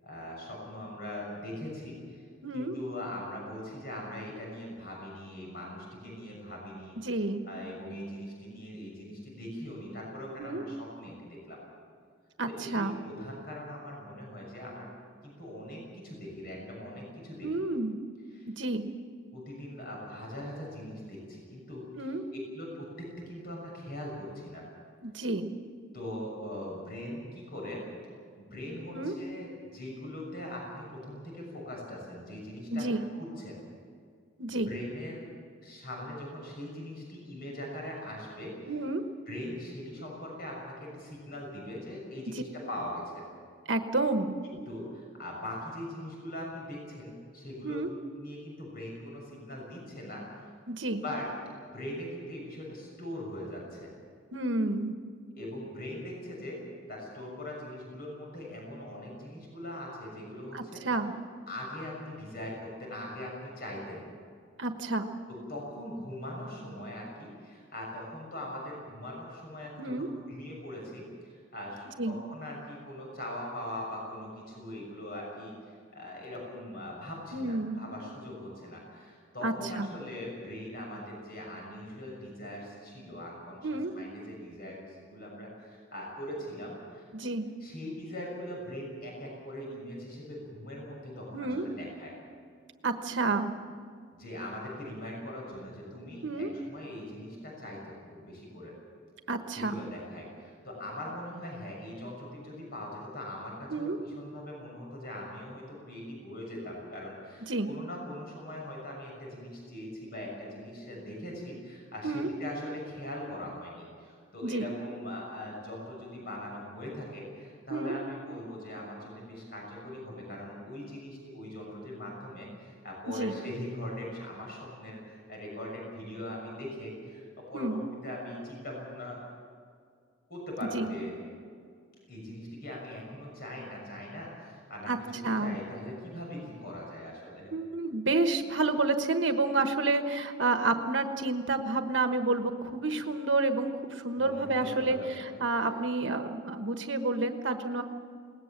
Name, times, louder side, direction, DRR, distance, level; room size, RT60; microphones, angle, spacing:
voice 1, 0.0-2.2 2.5-7.0 7.4-11.6 12.5-14.9 15.2-17.5 18.3-18.5 19.3-21.9 22.5-24.7 25.9-27.8 28.4-32.8 33.1-33.6 34.5-35.3 35.6-38.6 39.3-43.2 44.4-47.8 48.2-50.5 51.0-51.2 51.6-53.9 55.4-56.6 56.9-60.8 61.5-64.1 65.3-87.1 87.6-92.1 94.1-98.8 99.6-129.2 130.3-131.1 132.1-137.5 144.2-145.1 145.3-145.4, left 1 dB, 55° left, -1 dB, 6.6 m, -41 dB
voice 2, 2.4-2.8 7.0-7.4 10.4-10.6 12.4-13.0 17.4-18.0 18.6-18.9 22.0-22.2 25.0-25.5 28.9-29.1 32.7-33.0 34.4-34.7 38.7-39.0 43.7-44.3 47.6-47.9 50.7-51.0 54.3-54.9 60.5-61.1 64.6-65.1 69.8-70.1 72.0-72.2 77.3-77.8 79.4-79.9 83.6-83.9 87.1-87.5 91.3-91.6 92.8-93.5 96.2-96.5 99.3-99.8 103.7-104.0 107.5-107.7 112.0-112.3 114.4-114.7 117.7-118.0 123.1-123.4 127.5-127.8 130.6-130.9 134.9-135.0 135.2-135.6 137.5-147.8, right 3 dB, 90° right, 7 dB, 1.3 m, -30 dB
21.5 x 19.0 x 7.4 m, 2.1 s
head